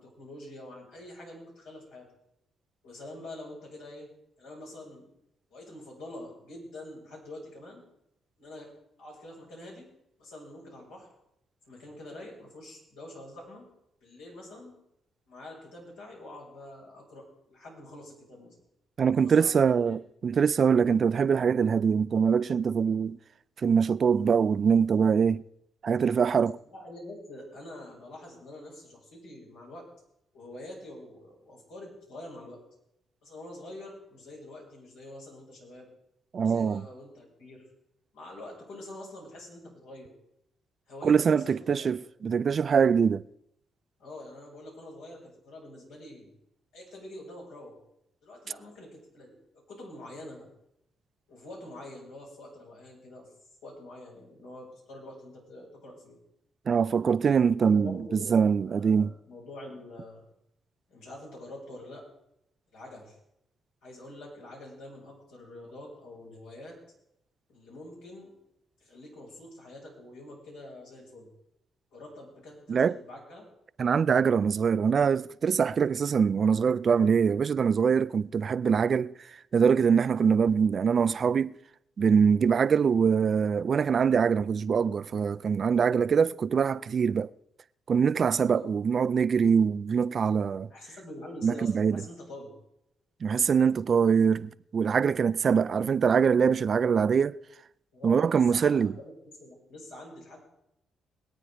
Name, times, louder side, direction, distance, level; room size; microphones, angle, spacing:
voice 1, 0.0-2.0 2.8-4.1 4.4-5.1 5.5-7.9 8.4-8.7 9.0-9.9 10.2-11.1 11.7-13.7 14.0-14.8 15.3-18.5 19.1-20.0 26.7-29.9 30.3-32.6 33.2-35.9 36.4-37.7 38.1-40.1 40.9-41.9 44.0-46.3 46.7-47.7 48.2-49.3 49.7-50.5 51.3-53.3 53.6-56.2 57.7-60.2 60.9-62.1 62.7-63.2 63.8-66.8 67.5-68.3 68.8-71.3 71.9-73.5 88.4-88.7 90.7-92.5 97.9-99.1 99.4-100.4, left 1 dB, 85° left, 6.7 m, -45 dB
voice 2, 19.0-23.2 23.6-25.4 25.8-26.6 36.3-36.8 41.0-43.2 56.7-59.1 72.7-73.0 73.8-79.1 79.5-81.5 82.0-87.3 87.9-90.7 91.4-92.0 93.2-97.4 98.0-98.9, right 6 dB, 55° right, 0.4 m, -23 dB
21.5 x 9.1 x 5.0 m
hypercardioid pair, 45°, 0 cm